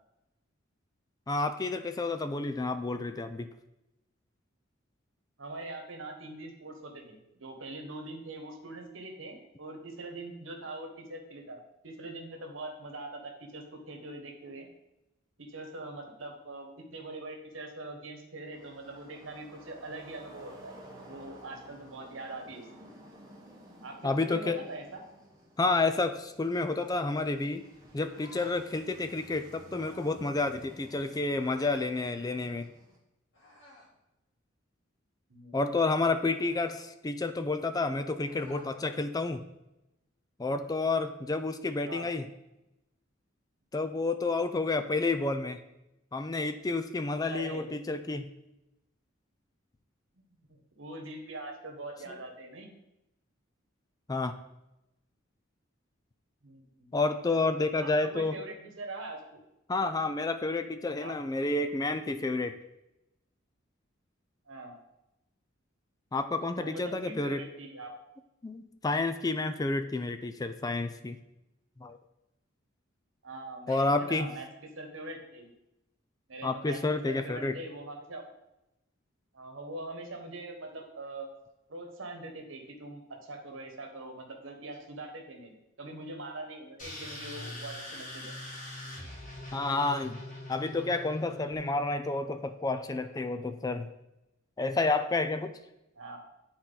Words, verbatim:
हाँ, आपके इधर कैसा होता था बोल ही थे, आप बोल रहे थे आप भी। हमारे यहाँ पे ना तीन दिन स्पोर्ट्स होते थे। जो पहले दो दिन थे वो स्टूडेंट्स के लिए थे, और तीसरे दिन जो था वो टीचर्स के लिए था। तीसरे दिन पे तो बहुत मजा आता था टीचर्स को खेलते हुए देखते हुए। टीचर्स मतलब अ, इतने बड़े बड़े टीचर्स गेम्स खेल रहे, तो मतलब वो देखना भी कुछ अलग ही अनुभव होता था। वो आजकल तो बहुत याद आती है इसकी। आपके अभी स्कूल तो में क्या। होता था ऐसा? हाँ, ऐसा स्कूल में होता था हमारे भी। जब टीचर खेलते थे क्रिकेट तब तो मेरे को बहुत मज़ा आती थी टीचर के मज़ा लेने लेने में। और तो और हमारा पीटी का टीचर तो बोलता था मैं तो क्रिकेट बहुत अच्छा खेलता हूँ। और तो और जब उसकी बैटिंग हाँ। आई तब वो तो आउट हो गया पहले ही बॉल में। हमने इतनी उसकी मज़ा ली वो अरे, टीचर की। वो दिन भी आजकल बहुत याद आते हैं नहीं? हाँ। हम्म। और तो और देखा जाए आपका कोई तो। फेवरेट टीचर रहा स्कूल? हाँ हाँ, मेरा फेवरेट टीचर है ना, हाँ। मेरी एक मैम थी फेवरेट। हाँ। आपका कौन सा टीचर कौन था क्या सी फेवरेट फेवरेट? थी आप? साइंस की मैम फेवरेट थी मेरी टीचर, साइंस की। हाँ, और मेरे थे आपकी? ना मैथ्स के सर फेवरेट थे। मेरे ना आपके मैथ्स के सर थे सर क्या फेवरेट फेवरेट? थे, वो हमेशा। हाँ, वो हमेशा मुझे मतलब अ, प्रोत्साहन देते थे कि तुम अच्छा करो, ऐसा करो, मतलब गलतियां सुधारते थे मेरी। कभी मुझे मारा नहीं उन्होंने, इसलिए मुझे वो बहुत अच्छे लगते थे। हाँ हाँ, अभी तो क्या कौन सा सर ने मारा नहीं तो वो तो सबको अच्छे लगते हैं वो तो सर। ऐसा ही आपका है क्या कुछ? हाँ।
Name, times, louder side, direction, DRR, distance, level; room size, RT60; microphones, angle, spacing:
voice 1, 1.3-3.5 24.0-24.6 25.6-27.6 27.9-32.7 35.5-39.4 40.4-42.2 43.7-45.6 46.1-48.3 54.1-54.4 56.9-58.4 59.7-62.6 66.1-67.4 68.4-71.2 71.8-72.0 73.7-74.3 76.4-77.5 89.5-90.2 90.5-93.9 94.6-95.6, left 3 dB, 20° left, 9 dB, 0.4 m, -30 dB
voice 2, 5.4-14.7 15.4-20.8 21.1-22.9 23.8-25.0 35.3-35.6 41.8-42.1 47.3-47.7 50.5-52.7 56.4-56.9 57.8-59.4 61.0-61.5 64.5-64.8 66.6-67.9 73.2-74.5 74.8-75.5 76.3-76.8 77.1-78.2 79.3-81.3 81.7-85.5 85.8-88.4 95.9-96.2, right 2 dB, 80° right, 3 dB, 1.3 m, -43 dB
sound 1, 18.5-33.0, equal, 20° right, 1.3 m, -54 dB
sound 2, 26.6-27.2 28.1-28.6 29.7-30.2 31.4-31.9 33.3-34.0 36.2-36.8 38.2-38.8, equal, 80° left, 2.5 m, -54 dB
sound 3, 86.8-91.6, left 1 dB, 40° left, 1.7 m, -43 dB
10.0 x 4.3 x 4.0 m, 0.91 s
head